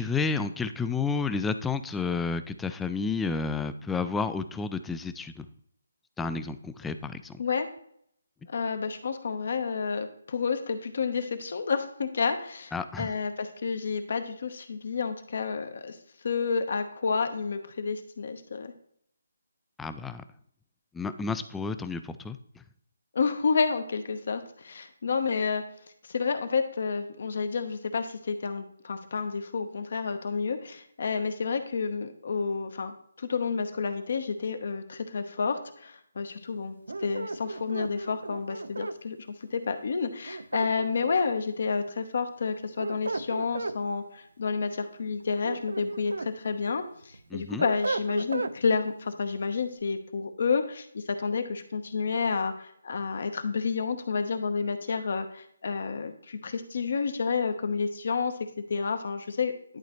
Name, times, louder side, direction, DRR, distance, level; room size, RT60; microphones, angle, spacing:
voice 1, 0.0-5.5 6.2-7.4 12.7-13.1 19.8-20.2 20.9-22.4 47.3-47.6, left 4 dB, 5° left, 11 dB, 0.3 m, -31 dB
voice 2, 8.5-16.0 16.2-18.7 23.1-25.6 26.1-36.7 37.0-39.2 39.5-46.8 47.3-58.3 58.7-59.5, left 5 dB, 60° left, 8 dB, 0.9 m, -30 dB
sound 1, 36.9-39.0 40.3-41.4 42.5-43.8 45.2-46.3 46.8-48.6, right 3 dB, 80° right, 0.4 m, -34 dB
11.0 x 4.0 x 3.0 m, 0.68 s
figure-of-eight pair, 155°, 0 cm